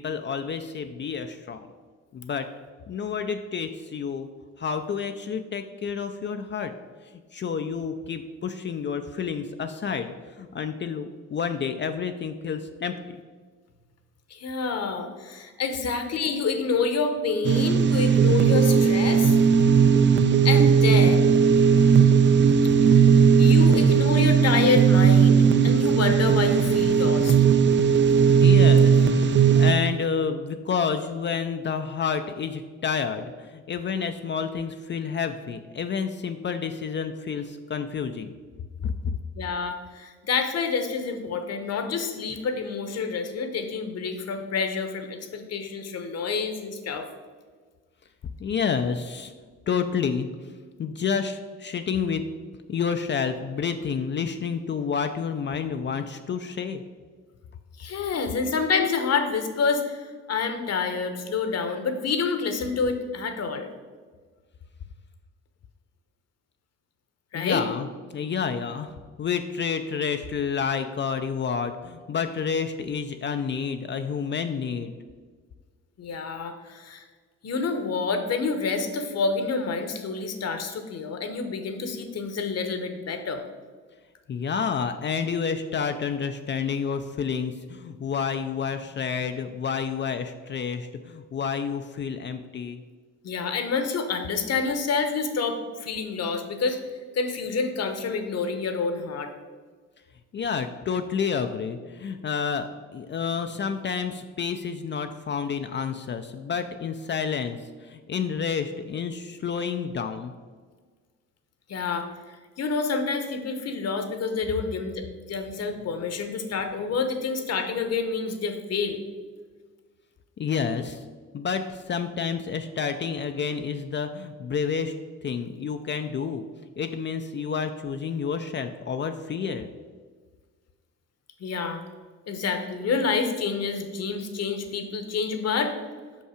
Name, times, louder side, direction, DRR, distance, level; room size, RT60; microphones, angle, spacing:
voice 1, 0.0-1.6 2.1-2.5 2.9-4.3 4.6-6.7 7.3-13.0 28.4-38.3 38.8-38.9 48.4-49.3 49.7-50.3 50.8-52.2 52.7-56.8 67.3-67.9 68.1-74.9 84.3-92.8 100.3-110.3 120.4-121.0 121.3-124.9 125.2-126.4 126.8-129.7, left 6 dB, 40° left, 7 dB, 0.4 m, -29 dB
voice 2, 14.3-19.4 20.4-21.3 22.8-27.4 39.4-47.1 57.8-63.7 67.3-67.6 76.0-77.0 77.4-83.4 93.2-96.8 97.1-99.3 111.7-119.0 131.4-131.8 132.3-135.7, left 4 dB, 55° left, 7 dB, 1.0 m, -28 dB
sound 1, 17.4-29.7, right 6 dB, 40° right, 0.5 m, -17 dB
5.6 x 5.4 x 4.9 m, 1.5 s
cardioid pair, 90°, 30 cm